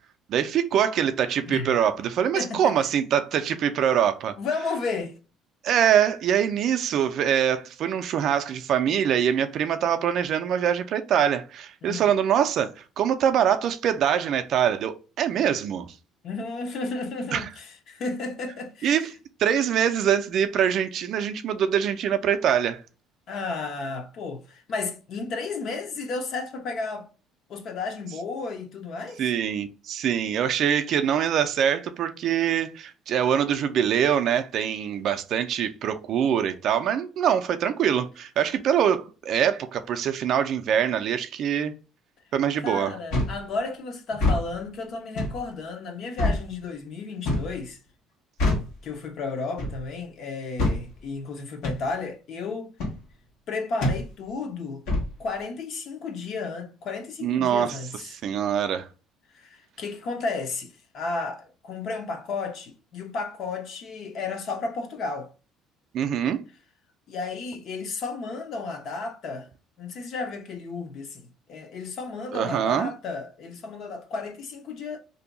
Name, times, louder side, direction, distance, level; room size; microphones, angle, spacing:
voice 1, 0.3-4.3 5.6-15.9 17.3-17.5 18.8-19.1 19.4-22.8 29.2-41.7 42.3-43.0 57.2-58.9 65.9-66.4 72.3-72.9, right 9 dB, 45° right, 0.3 m, -24 dB
voice 2, 1.5-1.8 2.3-2.7 4.4-5.2 11.8-12.1 16.2-19.0 23.3-27.1 27.5-29.2 42.6-47.8 48.8-52.7 53.5-54.9 55.2-58.2 59.3-65.3 67.1-69.5 69.8-75.0, left 3 dB, 45° left, 0.6 m, -33 dB
sound 1, 43.1-43.4 44.1-44.4 45.2-45.4 46.2-46.4 47.2-47.5 48.4-48.7 49.6-49.8 50.6-50.8 51.6-51.8 52.8-53.0 53.8-54.0 54.9-55.1, left 2 dB, 80° left, 1.3 m, -24 dB
2.7 x 2.2 x 3.7 m
cardioid pair, 160°, 0 cm